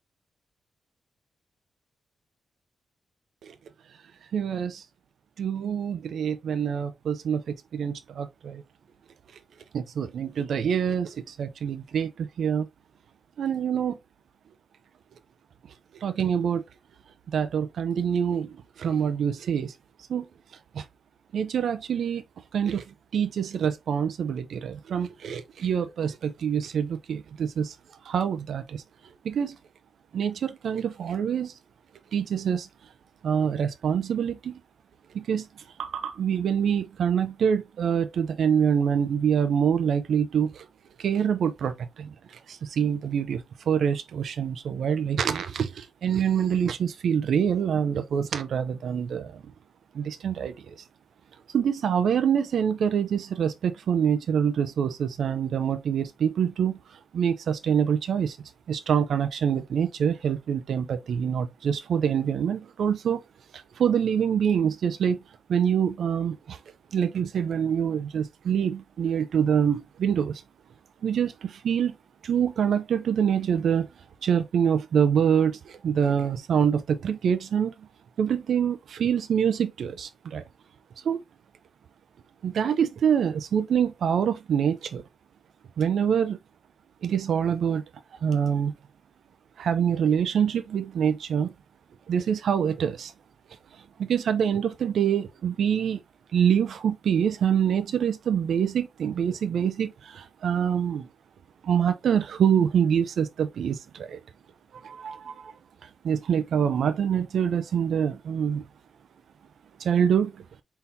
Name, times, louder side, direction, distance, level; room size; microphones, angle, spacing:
voice 1, 4.3-4.8 5.4-8.6 9.7-12.7 13.4-14.0 16.0-16.6 17.3-19.7 20.1-20.3 20.7-20.8 21.3-22.2 22.5-22.8 23.1-27.8 28.1-28.8 29.2-29.6 30.1-31.5 32.1-32.7 33.2-34.6 35.1-35.5 35.8-40.7 41.0-49.4 49.9-50.8 51.5-56.8 57.1-58.4 58.7-63.2 63.5-65.2 65.5-66.6 66.9-70.4 71.0-71.9 72.2-73.9 74.2-77.7 78.2-80.4 81.0-81.2 82.4-85.0 85.8-86.4 87.0-87.8 88.2-88.7 89.6-91.5 92.1-93.1 94.0-96.0 96.3-101.1 101.6-104.2 104.8-105.5 105.8-108.6 109.8-110.3, right 8 dB, 70° right, 0.5 m, -25 dB
4.0 x 3.8 x 2.6 m
wide cardioid pair, 125°, 0 cm